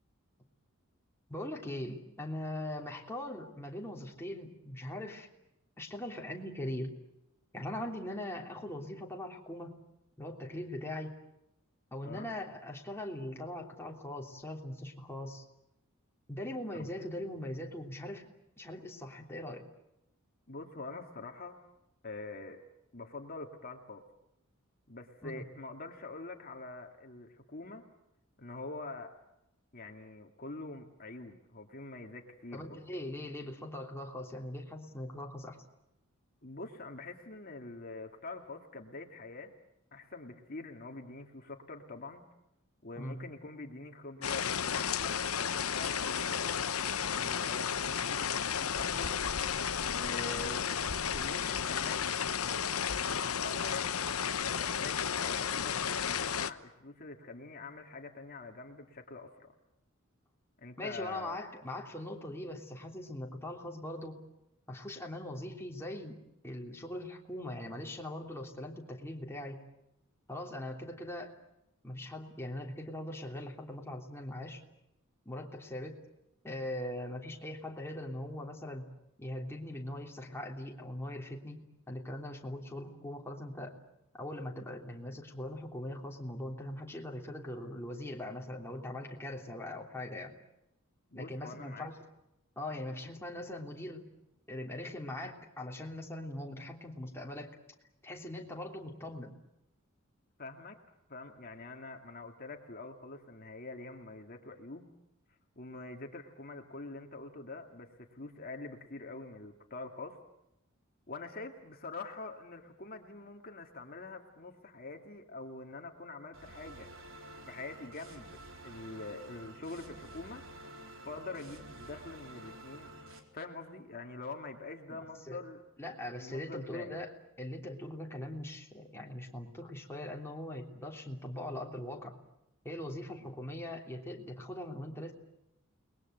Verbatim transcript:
بقول لك ايه، انا محتار ما بين وظيفتين، مش عارف اشتغل في انهي كارير. يعني انا عندي ان انا اخد وظيفه تبع الحكومه اللي هو التكليف بتاعي، او ان انا اه. اشتغل تبع القطاع الخاص، اشتغل في مستشفى خاص. ده ليه مميزات وده ليه مميزات، ومش عارف مش عارف ايه الصح. انت ايه رايك؟ بص، هو انا الصراحه أه بفضل القطاع الخاص. بس مم. ما اقدرش اقول لك على الحكومه ان هو يعني كله عيوب، هو فيه مميزات طب كتير. انت بص ليه ليه ليه بتفضل القطاع الخاص؟ يعني ليه حاسس ان القطاع الخاص احسن؟ بص انا بحس ان القطاع الخاص كبدايه حياه احسن بكتير، ان هو بيديني فلوس اكتر طبعا، وممكن مم. يكون بيديني خبره في مجال كويسه ومرتب كويس وممكن كمان اقدر اذاكر او اقدر اجمع الفلوس اللي تخليني اعمل حاجة تانية على جنب بشكل اسرع. انت ماشي، وانا معاك معاك في النقطه دي، بس حاسس ان القطاع الخاص برضه ما فيهوش امان وظيفي زي الشغل في الحكومه. يعني معلش، انا برضه لو استلمت التكليف بتاعي خلاص انا كده كده مفيش حد، يعني انا كده كده هفضل شغال لحد ما اطلع على سن المعاش، مرتب ثابت. آه مفيش اي حد هيقدر ان هو مثلا يهددني بان هو يفسخ عقدي او ان هو يرفدني، لان الكلام ده مش موجود في شغل الحكومه. خلاص انت اول لما تبقى يعني ماسك شغلانه حكوميه، خلاص الموضوع انتهى، محدش يقدر يفيدك غير الوزير بقى، مثلا لو انت عملت كارثه بقى او حاجه يعني. لكن بص، هو مثلا انا ما ينفعش. معاك. اه يعني مفيش حاجه اسمها ان مثلا مدير يبقى رخم معاك علشان مثلا هو متحكم في مستقبلك، تحس ان انت برضو مطمن. فاهمك فاهم، يعني انا ما انا قلت لك في الاول خالص ان هي ليها مميزات وعيوب. ومميزات الحكومة لكل اللي انت قلته ده، بس فلوس اقل بكتير قوي من القطاع الخاص. وانا شايف بصراحة ان الحكومة دي ممكن استعملها في نص حياتي، او ان انا اكون عملت حاجة في حياتي جنب ال- الشغل في الحكومة، فاقدر اجيب دخل من الاتنين. فاهم قصدي؟ يعني لو ما يبقاش ده بس مصدر لا، بس اللي انت المصدر بتقوله ده بتاعي. اللي انت بتقوله ده كلام مش يعني مش منطقي شويه، لان هو ما يقدرش نطبقه على ارض الواقع. هي الوظيفه الحكوميه يا ت- يا تاخدها من وانت لسه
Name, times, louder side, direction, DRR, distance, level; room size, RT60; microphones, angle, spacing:
voice 1, 1.3-5.3 5.8-7.0 7.5-9.8 10.2-11.1 11.9-15.4 16.3-18.3 18.6-19.6 25.2-25.4 32.5-35.6 43.0-43.2 60.8-64.2 64.7-66.2 66.4-69.6 70.3-71.3 71.8-74.6 75.2-76.0 76.4-78.9 79.2-83.8 84.1-90.3 91.1-92.0 92.5-94.1 94.5-97.6 98.0-99.3 124.9-125.0 125.3-125.4 125.8-127.1 127.4-132.1 132.6-135.1, left 1 dB, 10° left, 0 dB, 3.3 m, -41 dB
voice 2, 20.5-21.6 22.0-22.6 22.9-24.0 24.9-27.8 28.4-29.1 29.7-32.8 36.4-39.5 39.9-42.2 42.8-44.5 44.7-46.6 47.1-49.2 49.9-50.7 51.1-52.1 52.4-59.5 60.6-61.4 91.1-91.9 100.4-100.8 101.1-104.9 105.6-110.2 111.1-116.9 117.5-120.4 121.0-122.9 123.3-125.6 126.2-127.0 133.2-133.4, left 3 dB, 45° left, 3 dB, 2.3 m, -45 dB
sound 1, 44.2-56.5, left 7 dB, 85° left, 1.0 m, -33 dB
sound 2, 116.3-123.2, right 1 dB, 65° right, 4.4 m, -50 dB
30.0 x 21.0 x 8.0 m, 0.86 s
head